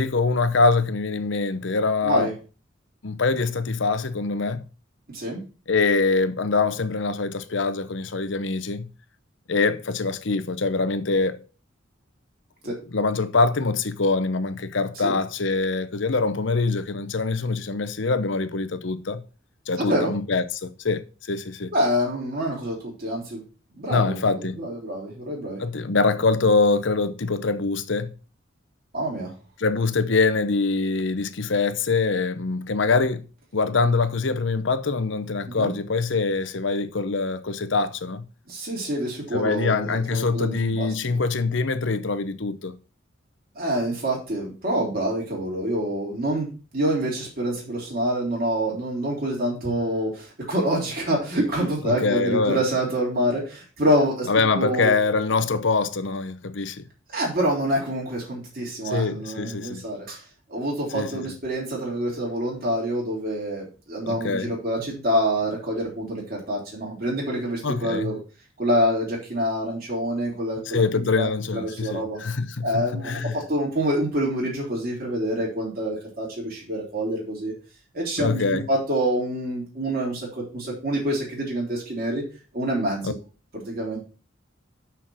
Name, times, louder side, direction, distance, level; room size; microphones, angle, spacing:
voice 1, 0.0-2.3 3.0-4.6 5.7-8.9 9.5-11.4 12.9-19.2 19.7-21.7 23.9-24.6 25.6-28.1 29.6-33.2 33.5-38.2 39.3-42.8 51.8-52.6 54.3-56.8 58.8-59.8 60.9-61.1 64.1-64.5 67.6-68.1 70.7-73.4 78.2-78.7 83.0-83.1, left 3 dB, 65° left, 0.8 m, -24 dB
voice 2, 19.8-20.1 21.7-23.4 23.8-25.6 28.9-29.3 35.6-35.7 38.5-40.9 43.5-46.5 46.7-54.3 54.5-54.9 57.1-60.2 60.5-68.2 68.6-72.2 72.6-77.5 77.9-82.2 82.5-83.1 83.5-84.0, equal, 50° right, 3.4 m, -26 dB
6.3 x 5.7 x 6.1 m
head